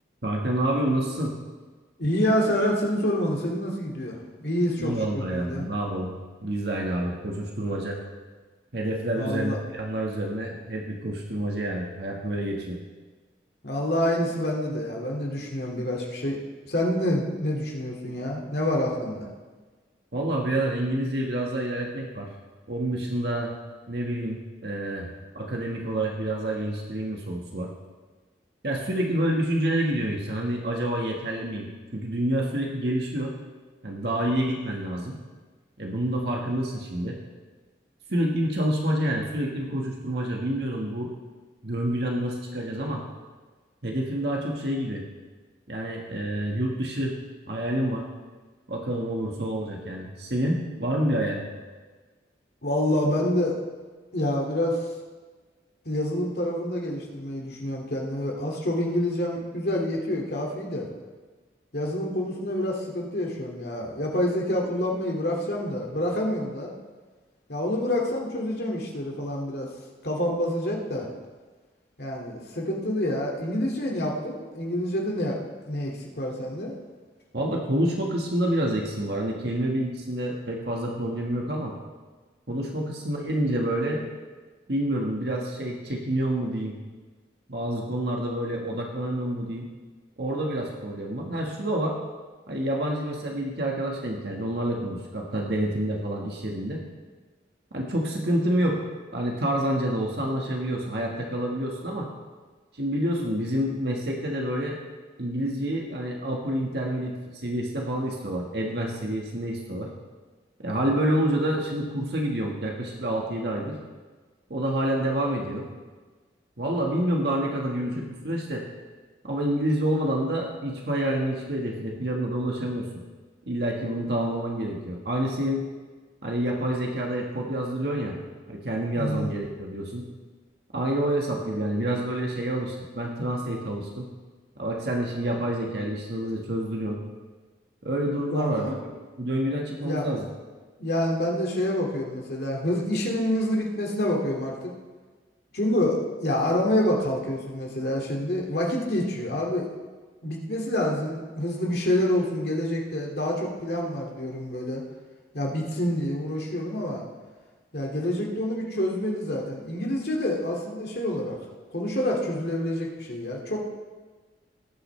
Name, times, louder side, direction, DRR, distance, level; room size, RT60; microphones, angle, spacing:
voice 1, 0.2-1.3 4.8-8.0 8.7-12.8 20.1-22.3 22.7-23.6 23.9-25.1 25.3-27.7 28.6-33.3 33.8-35.2 35.8-37.2 38.1-41.1 41.6-43.0 43.8-45.0 45.7-47.2 47.5-48.0 48.7-51.5 77.3-81.7 82.5-84.1 84.7-86.8 87.5-89.7 90.2-92.0 92.5-96.8 97.7-98.8 99.1-102.1 102.7-104.8 105.2-107.1 107.4-109.9 110.6-113.8 114.5-115.7 116.6-118.6 119.2-123.0 123.5-125.6 126.2-128.2 128.5-130.1 130.7-134.1 134.6-137.0 137.8-138.9 139.2-140.3, right 1 dB, 65° right, -1 dB, 1.5 m, -28 dB
voice 2, 2.0-5.6 9.1-9.6 13.6-16.4 16.7-19.3 52.6-53.6 54.1-54.8 55.9-60.9 61.7-66.7 67.5-69.7 70.0-71.1 72.0-75.4 75.7-76.7 128.9-129.3 138.3-138.7 139.8-140.1 140.8-144.7 145.5-149.7 150.2-154.8 155.3-157.0 157.7-161.4 161.7-163.7, left 1 dB, 60° left, -1 dB, 2.2 m, -27 dB
18.5 x 8.6 x 3.3 m, 1.4 s
head